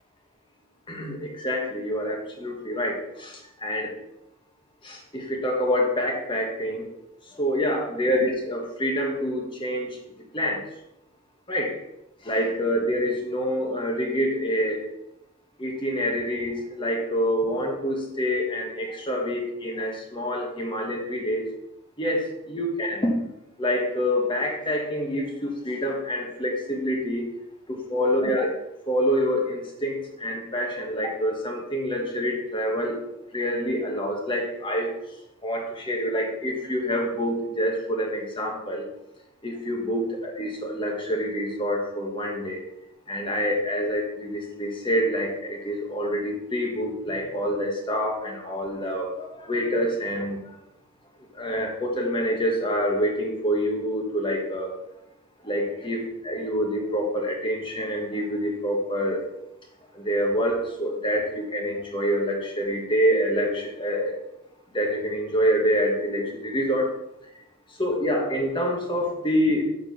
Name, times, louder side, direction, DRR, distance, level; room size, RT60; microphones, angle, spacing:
voice 1, 0.9-3.9 4.8-6.9 7.3-10.0 10.3-10.6 11.5-11.8 12.2-14.8 15.6-21.5 22.0-23.2 23.6-27.3 27.7-28.5 28.9-33.0 33.3-34.9 35.4-38.9 39.4-42.6 43.1-50.6 51.3-54.7 55.4-59.3 59.9-64.2 64.7-67.0 67.8-69.6, equal, 25° left, 0 dB, 1.4 m, -26 dB
6.8 x 4.5 x 6.8 m, 0.85 s
head